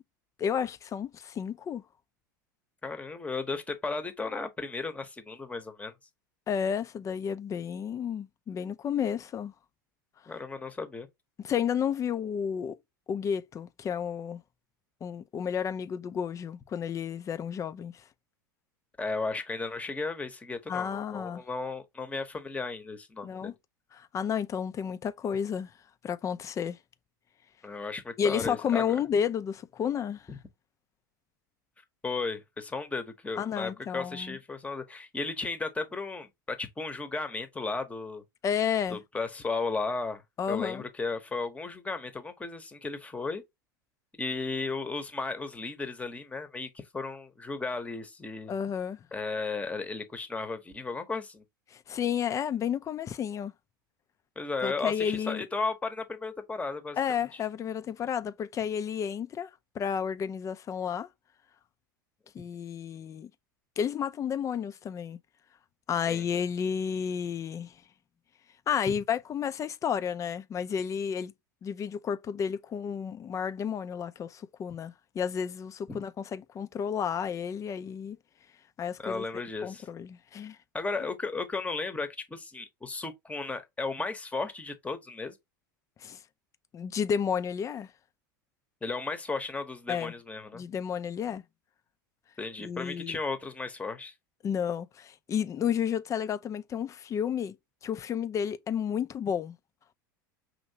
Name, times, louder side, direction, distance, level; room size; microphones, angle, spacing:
voice 1, 0.4-1.8 6.5-9.5 11.4-12.8 13.1-14.4 15.0-18.0 20.7-21.4 23.2-23.5 23.9-25.7 26.0-26.8 28.2-30.3 33.4-34.4 38.4-39.0 40.4-40.8 48.5-49.0 51.7-53.5 54.6-55.5 57.0-61.1 62.3-63.3 63.8-65.2 65.9-67.8 68.7-71.3 71.6-78.2 78.8-80.6 86.0-86.2 86.7-87.9 89.9-90.1 90.5-91.4 92.6-93.2 94.4-97.5 97.8-99.6, left 8 dB, 30° left, 0.5 m, -31 dB
voice 2, 2.8-5.9 10.3-11.1 19.0-23.5 27.6-29.0 30.3-30.4 32.0-38.2 38.9-43.4 44.2-48.5 49.1-51.4 54.4-57.0 62.4-62.5 66.1-66.2 68.9-69.0 75.9-76.0 79.0-79.9 80.7-85.4 88.8-90.6 92.4-94.1, left 3 dB, 10° left, 1.0 m, -35 dB
5.3 x 3.0 x 2.8 m
hypercardioid pair, 85°, 11 cm